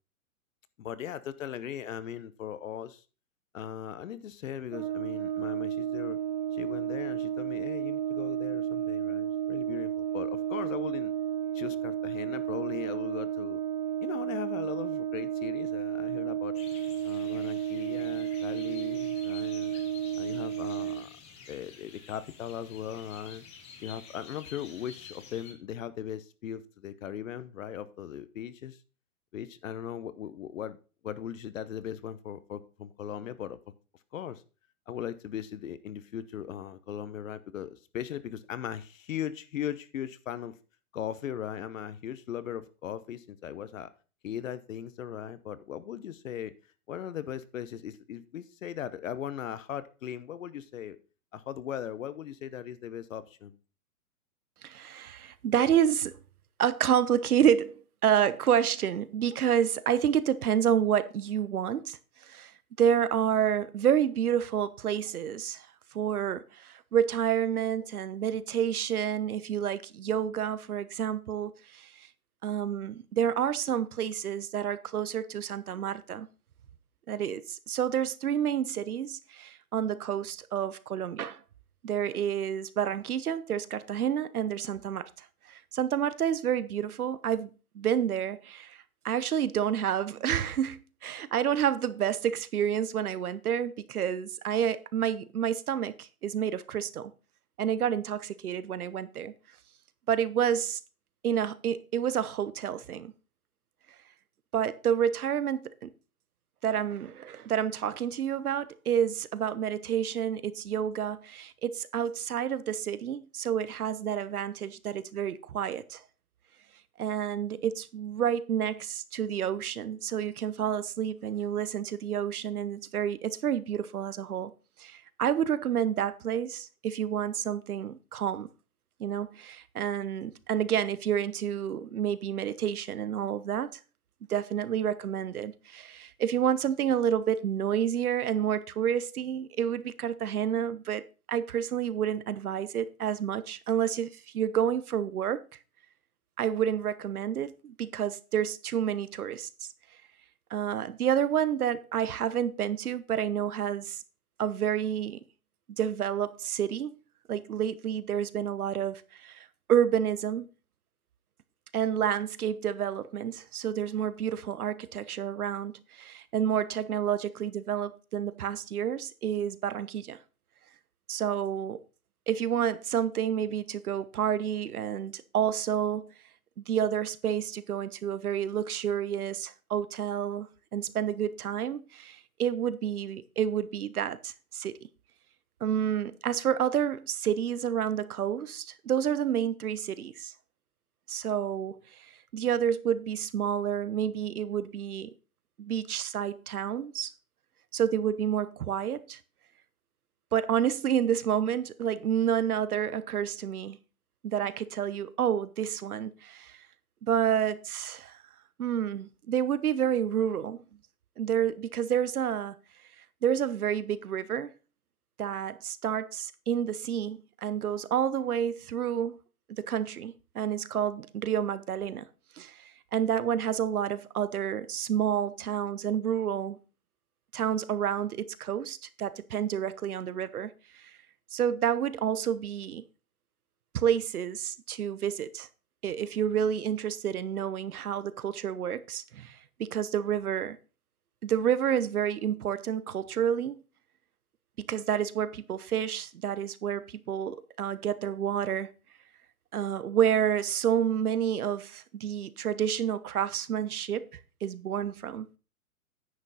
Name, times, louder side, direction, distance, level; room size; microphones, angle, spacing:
voice 1, 0.8-3.0 3.5-6.2 6.5-11.1 11.5-13.6 14.0-16.5 17.0-19.7 20.2-21.1 21.5-23.4 23.8-28.8 29.3-30.8 31.0-33.6 34.1-34.4 34.9-40.5 40.9-43.9 44.2-46.5 46.9-51.0 51.3-53.6, left 10 dB, 65° left, 0.9 m, -38 dB
Brass instrument, 4.7-21.1, right 10 dB, 35° right, 0.6 m, -32 dB
sound 1, 16.5-25.5, left 6 dB, 15° left, 0.8 m, -51 dB
voice 2, 54.6-56.2 56.6-62.0 62.3-62.5 62.8-65.7 65.9-72.1 72.4-76.3 77.1-81.4 81.8-87.5 87.7-88.8 89.0-97.1 97.6-99.3 100.1-100.8 101.2-103.1 104.5-105.9 106.6-116.0 117.0-124.5 124.8-128.5 129.0-133.7 134.3-144.1 144.3-145.4 146.4-149.5 150.5-154.0 154.4-155.2 155.7-156.9 157.3-160.4 161.7-170.2 171.1-171.8 172.3-176.1 176.6-184.8 185.6-190.3 191.1-191.8 192.3-195.1 195.6-197.1 197.7-199.2 200.3-203.8 204.2-206.6 207.0-208.2 208.6-210.6 211.2-212.6 213.2-214.5 215.2-219.2 219.5-222.1 222.4-226.6 227.3-230.5 231.3-232.8 233.7-235.5 235.8-240.6 241.2-243.6 244.6-248.7 249.5-255.3, right 9 dB, 90° right, 0.8 m, -29 dB
9.7 x 6.2 x 4.1 m
hypercardioid pair, 150°, 43 cm